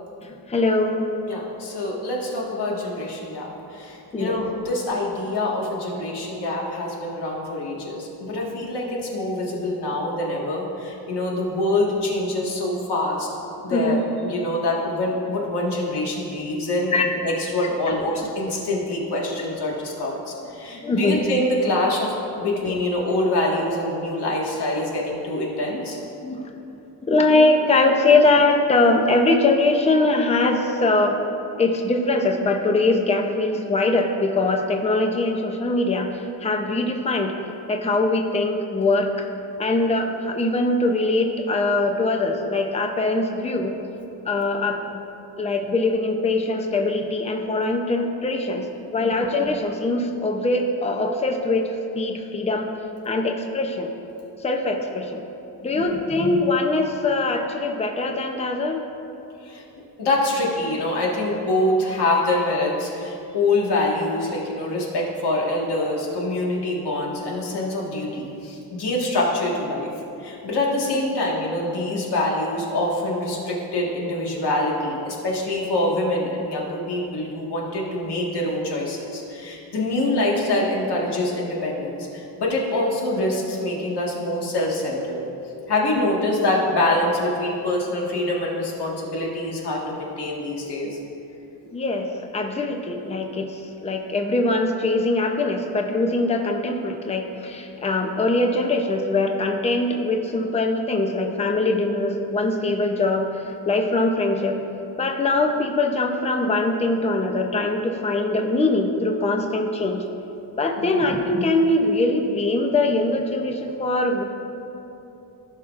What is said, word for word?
Hello. Yeah, so let's talk about generation gap. You know, Yes. this idea of a generation gap has been around for ages, but I feel like it's more visible now than ever. You know, the world changes so fast that, Mm-hmm. you know, that when what one generation believes in, the next one almost instantly questions or discards. Do you Mm-hmm. think the clash of between, you know, old values and new lifestyle is getting too intense? Like I would say that um, every generation has uh, its differences, but today's gap feels wider because technology and social media have redefined like how we think, work, and uh, how- even to relate uh, to others. Like our parents grew uh, up like believing in patience, stability, and following tran- traditions, while our generation seems obse- uh, obsessed with speed, freedom, and expression, self-expression. Do you think one is uh, actually better than the other? That's tricky, you know. I think both have their merits. Old values like, you know, respect for elders, community bonds, and a sense of duty gave structure to life. But at the same time, you know, these values often restricted individuality, especially for women and younger people who wanted to make their own choices. The new lifestyle encourages independence, but it also risks making us more self centered. Have you noticed that balance between personal freedom and responsibility is hard to maintain these days? Yes, absolutely. Like it's like everyone's chasing happiness but losing the contentment. Like um, earlier generations were content with simple things like family dinners, one stable job, lifelong friendship. But now people jump from one thing to another, trying to find meaning through constant change. But then I think, can we really blame the younger generation for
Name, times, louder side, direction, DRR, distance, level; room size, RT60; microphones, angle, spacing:
voice 1, 0.5-1.1 4.1-4.4 13.7-14.0 16.9-17.0 18.0-18.1 20.8-21.2 26.2-26.4 27.0-31.2 31.6-36.1 36.4-37.3 37.7-39.1 39.6-43.7 44.3-45.0 45.4-48.6 48.9-51.7 51.9-52.7 53.0-53.9 54.4-55.2 55.6-58.8 91.7-92.1 92.3-104.6 105.0-110.0 110.6-114.2, left 2 dB, 15° left, 3 dB, 0.6 m, -22 dB
voice 2, 1.3-13.3 13.6-26.0 44.8-44.9 49.0-49.3 55.7-56.0 59.4-59.6 60.0-69.9 70.2-85.3 85.7-91.0 110.8-111.0, left 1 dB, 80° left, -3 dB, 1.7 m, -25 dB
15.5 x 5.8 x 2.5 m, 2.8 s
wide cardioid pair, 135°, 39 cm